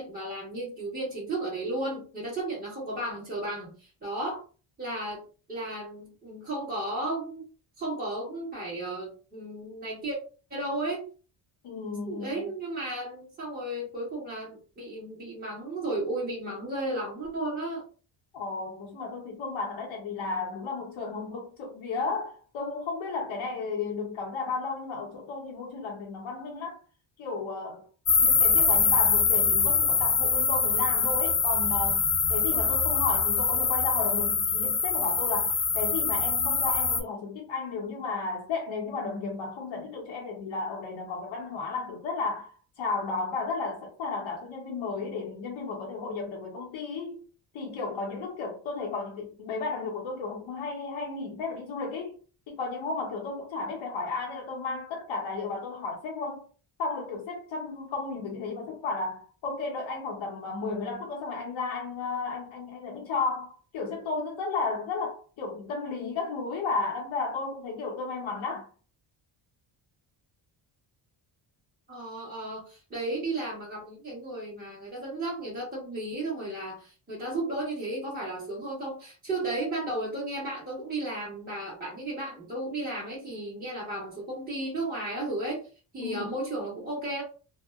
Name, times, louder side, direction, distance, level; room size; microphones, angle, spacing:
voice 1, 0.0-4.4 4.8-5.2 5.5-7.4 7.8-10.2 10.5-11.1 12.1-17.8 71.9-85.6 85.9-87.2, right 2 dB, 20° right, 1.2 m, -34 dB
voice 2, 11.6-12.4 18.3-26.8 27.2-27.8 28.2-47.2 47.5-52.2 52.5-56.4 56.8-68.7 86.0-86.2, left 4 dB, 70° left, 0.8 m, -33 dB
sound 1, 28.1-37.0, left 5 dB, 30° left, 0.6 m, -24 dB
2.7 x 2.0 x 2.3 m
cardioid pair, 90°, 48 cm